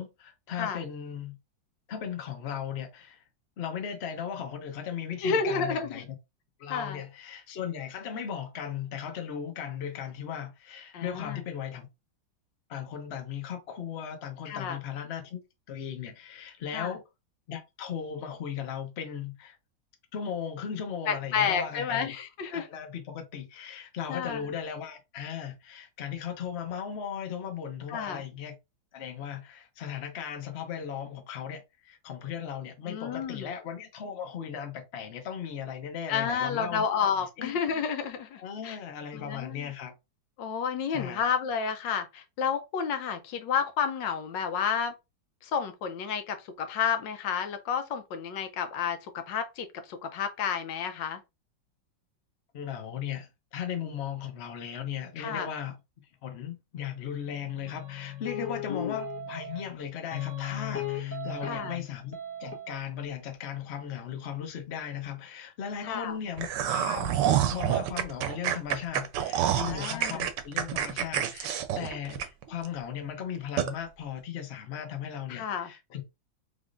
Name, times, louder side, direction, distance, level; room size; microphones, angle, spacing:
voice 1, 0.0-1.3 1.9-3.2 3.6-6.2 6.6-11.9 12.7-15.4 15.7-17.0 17.5-19.6 20.1-22.1 22.5-28.5 28.9-36.8 37.4-37.5 38.4-39.9 40.9-41.2 52.5-55.8 56.2-76.0, left 8 dB, 50° left, 0.9 m, -37 dB
voice 2, 5.2-6.0 6.7-7.0 10.9-11.4 14.5-14.8 16.7-17.0 21.1-22.7 24.1-24.4 27.9-28.2 32.9-33.5 36.1-38.8 39.1-39.7 40.4-44.9 45.4-51.2 55.2-55.5 58.4-59.0 61.4-61.8 65.8-66.2 69.6-70.2 75.3-75.7, left 7 dB, 75° left, 1.3 m, -31 dB
sound 1, 57.6-59.7 60.1-61.8 62.1-62.8, left 6 dB, 20° left, 0.4 m, -36 dB
sound 2, 66.4-72.7 73.0-73.1 73.6-73.7, right 10 dB, 75° right, 1.2 m, -28 dB
3.9 x 3.5 x 2.5 m
omnidirectional pair, 2.0 m